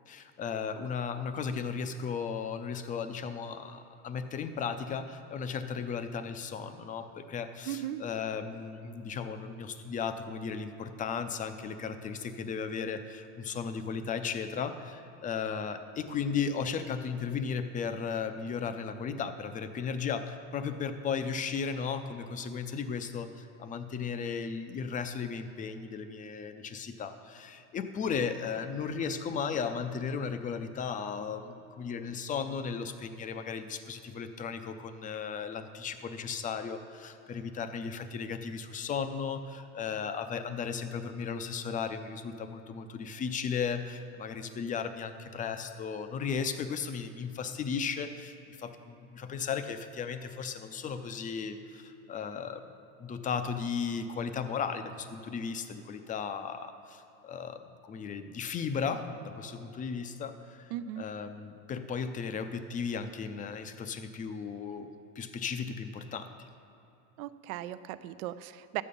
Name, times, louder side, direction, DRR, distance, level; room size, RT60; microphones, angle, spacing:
voice 1, 0.1-52.7 53.0-64.9 65.2-66.5, left 6 dB, 20° left, 9 dB, 0.5 m, -35 dB
voice 2, 7.7-8.0 60.7-61.0 67.2-68.8, right 13 dB, 70° right, 13 dB, 0.7 m, -37 dB
12.0 x 8.6 x 5.3 m, 2.9 s
supercardioid pair, 125°, 45 cm